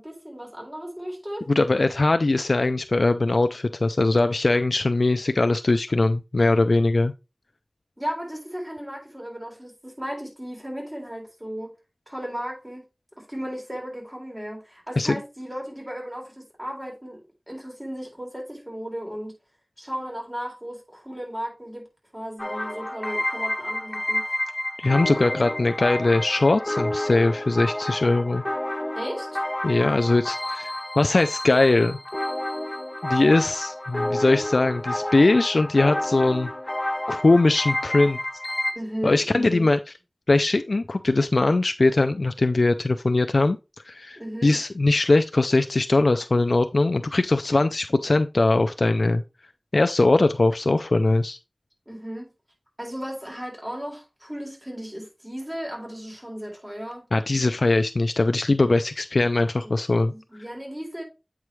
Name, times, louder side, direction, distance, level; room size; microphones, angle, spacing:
voice 1, 0.0-1.5 8.0-11.7 12.1-12.9 13.2-19.3 19.8-21.9 22.1-24.2 28.9-29.4 38.8-39.7 44.2-44.5 51.9-52.3 52.8-57.0 59.6-61.0, equal, 15° right, 3.8 m, -35 dB
voice 2, 1.5-7.1 15.0-15.2 24.8-28.4 29.6-32.0 33.0-36.5 37.1-38.2 39.0-39.8 40.3-43.6 43.9-49.2 49.7-51.4 57.1-60.1, left 2 dB, 80° left, 0.3 m, -21 dB
sound 1, 22.4-38.7, left 1 dB, 30° left, 1.4 m, -30 dB
8.4 x 4.7 x 3.1 m
wide cardioid pair, 50°, 0 cm